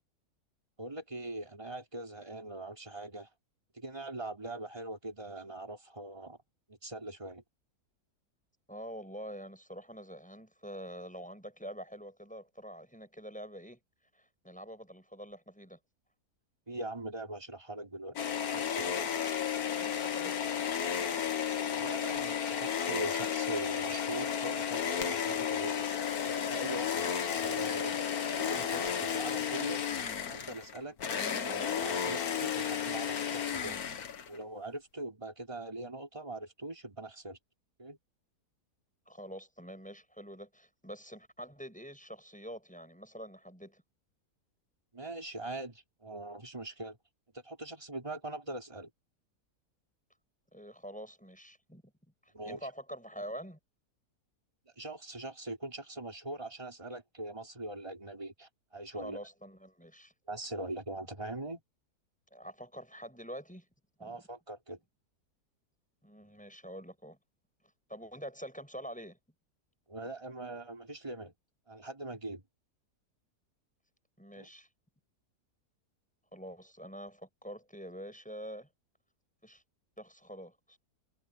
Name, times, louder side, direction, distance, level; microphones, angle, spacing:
voice 1, 0.8-3.3 3.7-6.4 6.7-7.4 16.7-18.2 18.5-18.9 21.3-21.5 21.7-27.1 27.4-31.0 31.4-33.8 34.3-37.4 37.8-38.0 44.9-47.0 47.3-48.9 52.3-52.6 54.8-59.2 60.3-61.6 64.0-64.8 69.9-71.3 71.7-72.4 74.4-74.5, right 2 dB, 20° right, 4.1 m, -42 dB
voice 2, 8.7-13.8 14.1-15.8 19.8-20.5 39.1-43.8 50.5-51.8 52.2-53.6 58.9-60.1 62.3-63.7 64.0-64.2 66.0-67.2 67.9-69.2 74.2-74.7 76.3-78.7 79.4-79.6 80.0-80.8, equal, 5° left, 7.9 m, -46 dB
sound 1, 18.2-34.4, left 8 dB, 70° left, 1.8 m, -33 dB
omnidirectional pair, 1.7 m